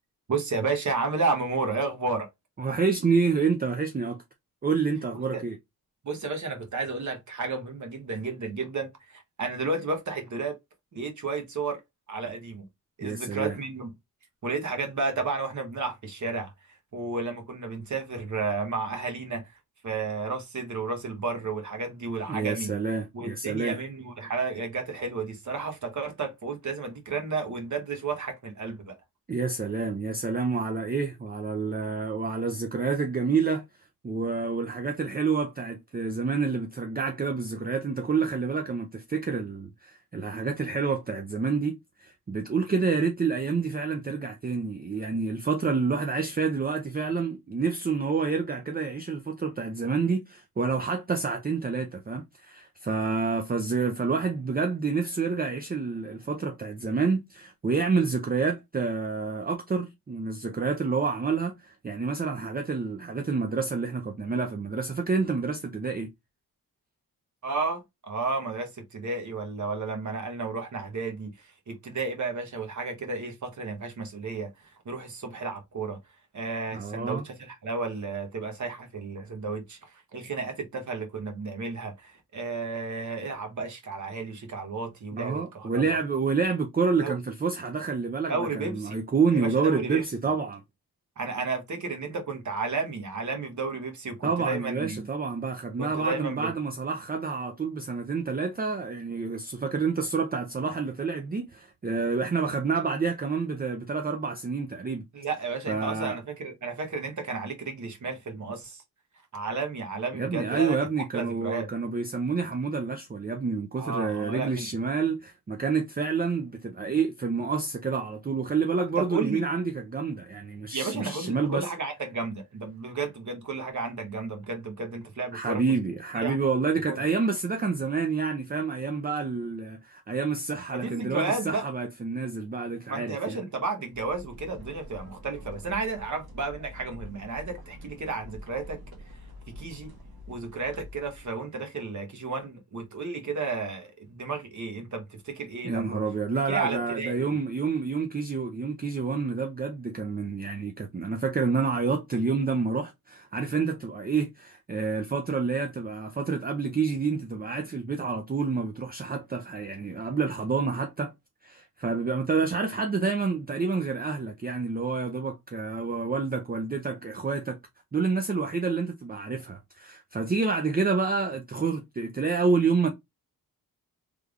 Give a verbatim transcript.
بص يا باشا، عامل ايه يا عم مورا؟ ايه اخبارك؟ وحشني انت، وحشني اكتر. قول لي انت بص اخبارك يا ايه. بص يا باشا، انا كنت عايز اقول لك حاجه مهمه جدا جدا جدا. انا دلوقتي بفتح الدولاب، لقيت شويه صور على قديمه، يا الذكريات سلام. منه. ولقيت حاجات بقى تبعنا واحنا بنلعب في الشارع، ولما كنا بنسافر آه، مع اهالينا في راس سدر وراس البر والحاجات دي يا والعجمي سلام يا والدنيا سلام. منه والحاجات الحلوه دي. الصراحه افتكرتك فقلت لازم اديك رنه وندردش واضحك من القلب بقى. يا سلام يا سلام، وعلى ايه وعلى ال... وعلى الذكريات الجميلة و... والحاجات الحلوة بتاعت زمان اللي بترجعك كده بالذكريات. انت كل خلي بالك لما بتفتكر ال... الحاجات الحلوة بتاعت زمان دي، بتقول كده يا ريت الايام دي فعلا ترجع تاني. يعني الفترة اللي الواحد عايش فيها دلوقتي فعلا نفسه ان هو يرجع كده يعيش الفترة بتاعت زمان دي، ولو حتى ساعتين ثلاثة، فاهم؟ ف... فز... فالواحد بجد نفسه يرجع يعيش ال- الفترة بتاعت زمان، ويعمل ذكريات آه، اكتر من الذكريات اللي هو عملها. يعني مثلا حاجات الحاجات المدرسة اللي احنا كنا بنعملها في المدرسة. فاكر انت مدرسة ابتدائي؟ اه اه، مدرسة ابتدائي ولا ولا لما نقلنا ورحنا اعدادي. ابتدائي بقى يا باشا، والحاجة كده ايه، الفترة اللي ما فيهاش مسؤولية. نروح الصبح نلعب كورة. آه اه. السندوتشات الحلاوة اللي تبقى سايحة في السندوتش. الخناقات التافهة اللي كنا بنعملها. آه العب بقى شيك على العالي وشيك على الواطي ولعب اه، الكهرباء. ولعب ولعب الكرة اللي كان في دو- الفسحة ده، خلي بالك ده دوري كان بيبسي. ايقوني. يا باشا ودوري دوري بيبسي بيبسي. طبعا. انا انا افتكر ان انت كنت عالمي عالمي في دوري بيبسي، وكنت طبعا يا دايما باشا، طبعا بقى خدناها كنت بعد ما بعد دايما ما صلاح خدها على طول بسنتين ثلاثة. يعني الص- فاكر انت الصورة بتاعت صلاح اللي طلعت دي؟ آه، احنا خدناها بعديها كمان بثلاث اربع سنين تقريبا. لا يا ف باشا، انت اصلا انا فاكر انا فاكر ان انت كان عليك رجل شمال في المقص. عالمي عالمي يا ابني، بجد، لا لا، ايوه يا كانت ابني، احلى كانوا ذكريات. كانوا بيسموني حموده الاشول يا ابني من كتر اه اه، لا رجلي من. الشمال. ما كانت فعلا بتبقى ايه في المقص كده على طول. وخلي بالك طب برضو قول اليمين لي عندي كانت جامده، يعني يا مش باشا، انا مش كل الشمال كل بس. حاجه عندك جامده، انت بجد بجد كل حاجه عندك جامده بجد بجد. انت في لعب الكوره حبيبي حبيبي، فظيع. والله دي كانت ايام، بس ده كان زمان يعني، فاهم؟ ايام بقى ال... ايام الصحه. ما دي لكن دلوقتي الذكريات الصحه بقى. بقت في النازل بقى، ديك ما انت يا عارف باشا، يعني. انت بعد الجواز وكده الدنيا بتبقى مختلفه. بس انا عايز اعرف بقى منك حاجه مهمه. انا عايزك تحكي لي كده عن ذكرياتك في كيجي، وذكرياتك كده في وانت داخل كيجي واحد، وتقول لي كده الدماغ ايه، انت بتفتكر ايه يا لما نهار ابيض، لا بتحكي لي لا، على ده ده ابتدائي. يوم يوم يوم كي جي يوم كي جي واحد ده بجد كان من يعني كانت انا فاكر ان انا عيطت اليوم ده اما رحت. عارف انت بتبقى ايه؟ آه، الفتره اللي هي بتبقى فتره قبل كي جي دي، انت تبقى قاعد في البيت على طول، ما بتروحش حتى في حي- يعني قبل الحضانه حتى. فبيبقى ما مش عارف حد دايما تقريبا غير اهلك، يعني اللي هو يا دوبك آه، والدك والدتك اخواتك، دول الناس الوحيده اللي انت تبقى عارفها. فتيجي بعد كده بقى تخر تلاقي اول يوم ما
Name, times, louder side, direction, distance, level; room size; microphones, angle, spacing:
voice 1, 0.3-2.3 5.3-5.4 6.0-10.6 10.9-11.8 12.1-12.6 13.0-13.9 14.4-19.5 19.8-22.8 23.1-28.9 67.4-74.5 74.8-76.0 76.3-85.8 87.0-87.1 88.3-89.0 89.3-90.0 91.2-95.1 95.8-96.5 105.1-108.8 109.3-110.8 111.1-111.7 113.8-114.7 119.0-119.4 120.7-125.6 126.1-126.3 126.9-127.0 130.7-131.6 132.9-138.8 139.6-139.9 140.3-146.0 146.5-147.4, right 4 dB, 55° right, 1.0 m, -32 dB
voice 2, 2.6-4.2 4.6-5.6 13.0-13.6 22.3-23.8 29.3-33.6 34.0-66.1 76.7-77.2 85.1-90.6 94.2-105.0 105.7-106.2 110.1-121.7 125.3-133.4 145.6-161.1 161.4-167.6 167.9-172.9, right 4 dB, 25° right, 0.5 m, -28 dB
sound 1, 133.9-141.3, left 1 dB, 85° right, 1.2 m, -46 dB
3.4 x 3.3 x 2.4 m
cardioid pair, 85°, 36 cm